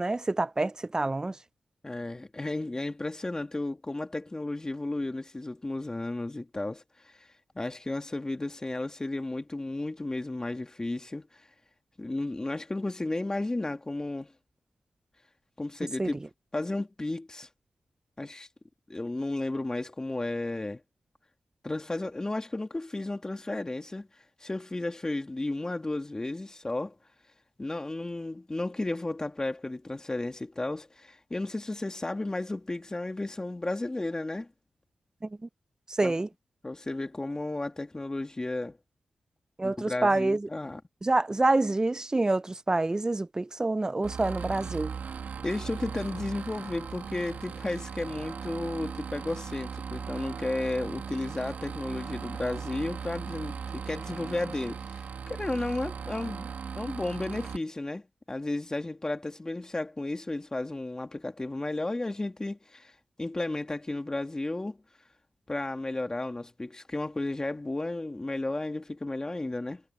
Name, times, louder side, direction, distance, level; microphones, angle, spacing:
voice 1, 0.0-1.4 16.0-16.1 35.2-35.5 35.9-36.3 39.6-40.5 41.0-45.0, right 2 dB, 25° right, 0.5 m, -27 dB
voice 2, 1.8-7.1 7.5-11.5 12.0-14.3 15.6-16.2 16.5-17.5 18.2-18.5 18.9-20.8 21.6-24.1 24.4-26.9 27.6-34.5 36.0-36.1 36.6-38.8 39.6-40.8 45.4-56.5 56.8-62.9 63.2-64.8 65.5-69.8, left 2 dB, 25° left, 2.7 m, -33 dB
sound 1, 44.0-57.6, right 6 dB, 75° right, 2.3 m, -38 dB
cardioid pair, 80°, 3 cm